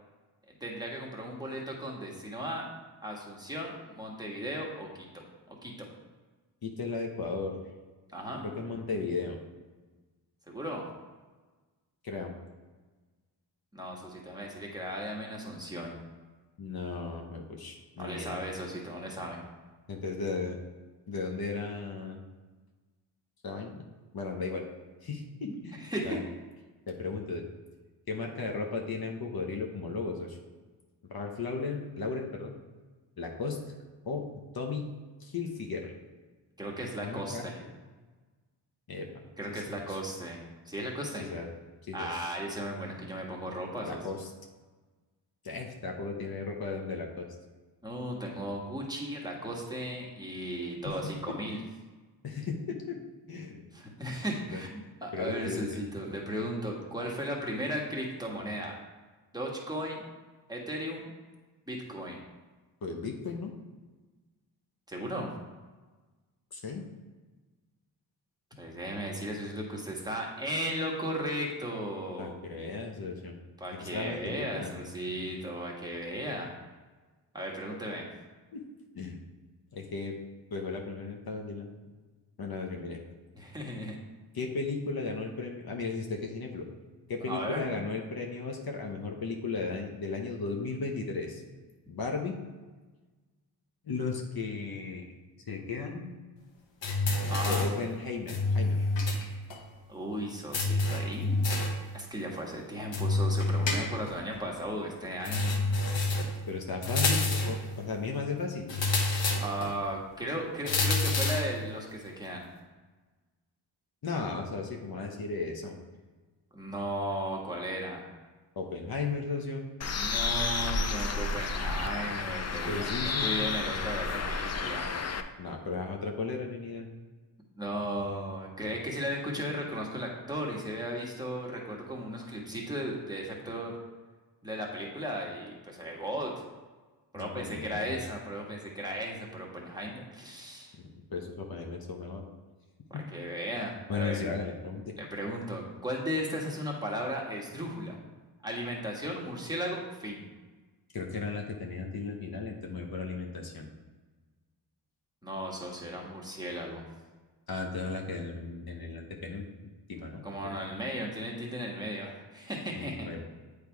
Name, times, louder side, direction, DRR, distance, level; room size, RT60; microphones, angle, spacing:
voice 1, 0.6-2.7 3.0-5.9 8.1-8.5 10.5-10.8 13.7-15.9 18.0-19.4 25.4-26.3 36.6-37.6 39.4-41.3 41.9-44.0 47.8-51.6 53.7-58.7 59.3-60.0 60.5-61.1 61.7-62.2 64.9-65.3 68.6-72.3 73.6-76.5 77.3-78.1 83.4-84.0 87.2-87.6 97.3-97.6 99.9-101.4 101.9-105.6 109.3-112.5 116.5-118.0 119.9-124.9 127.6-133.8 134.4-136.4 137.1-140.7 143.1-144.2 145.0-148.0 148.4-150.3 155.2-156.8 160.2-163.1, equal, 10° right, -2 dB, 1.5 m, -36 dB
voice 2, 6.6-7.6 8.4-9.4 12.0-12.3 16.6-18.4 19.9-20.6 21.1-22.2 23.4-23.8 24.1-24.7 25.0-26.2 26.9-27.4 28.1-30.4 31.1-32.5 33.2-33.7 34.0-34.9 35.2-35.9 37.0-37.5 38.9-40.0 41.2-41.5 41.8-42.3 43.8-44.3 45.4-47.3 50.8-51.4 52.2-53.0 53.3-53.6 54.5-55.8 62.8-63.6 66.5-66.8 72.2-73.4 73.8-74.7 78.5-78.6 78.9-79.2 79.7-80.1 80.5-81.7 82.4-83.0 84.3-86.7 87.1-91.4 91.9-92.4 93.8-95.1 95.5-96.1 97.4-98.9 105.9-108.7 114.0-115.8 118.6-119.7 122.7-123.6 125.4-126.9 137.1-138.0 141.1-142.2 142.9-143.1 143.9-144.9 150.9-153.7 157.5-159.4 159.9-160.3 162.7-163.3, left 4 dB, 55° left, 1 dB, 0.9 m, -35 dB
sound 1, 96.8-97.8 98.3-99.2 99.5-99.6 100.5-101.8 102.9-104.2 105.2-106.4 106.8-107.6 108.7-109.7 110.7-111.5, left 2 dB, 75° left, 1.2 m, -28 dB
Bird, 119.8-125.2, left 4 dB, 35° left, 0.5 m, -31 dB
8.5 x 3.4 x 4.6 m, 1.3 s
cardioid pair, 75°, 44 cm